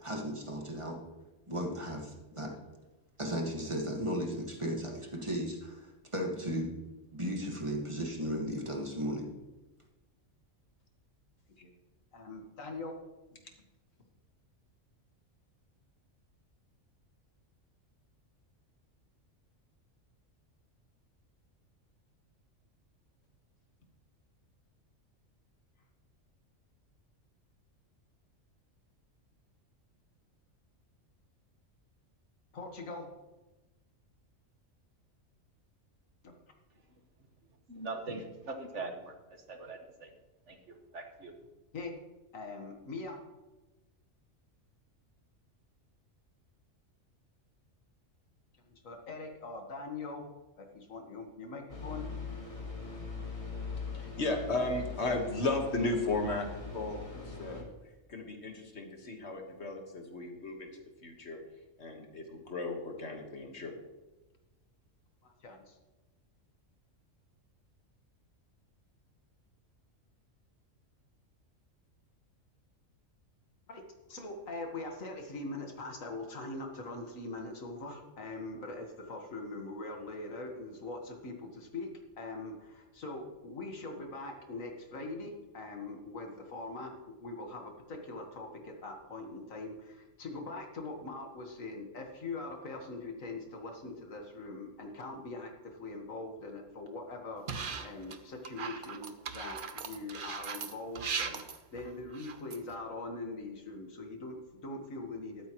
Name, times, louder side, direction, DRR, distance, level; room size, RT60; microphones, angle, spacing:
voice 1, 0.0-1.0 1.5-2.5 3.2-6.7 7.1-9.3, equal, 25° right, 1 dB, 1.8 m, -35 dB
voice 2, 12.1-12.9 32.5-33.1 36.2-36.3 41.7-41.9 42.3-43.2 48.7-50.2 50.6-52.1 65.2-65.8 73.7-73.8 74.1-86.9 87.2-97.4 97.8-105.5, left 2 dB, 85° left, 3 dB, 2.0 m, -42 dB
voice 3, 37.7-40.1 40.5-41.3, right 3 dB, 65° right, 4 dB, 1.8 m, -42 dB
sound 1, 51.7-57.6, left 4 dB, 25° left, 2.2 m, -41 dB
voice 4, 53.9-57.6 58.1-60.7 61.0-61.4 61.8-63.8, left 2 dB, 55° left, 3 dB, 1.9 m, -35 dB
sound 2, 97.5-98.2 98.4-102.7, right 6 dB, 45° right, 0.9 m, -38 dB
13.5 x 12.5 x 3.1 m, 1.1 s
omnidirectional pair, 1.4 m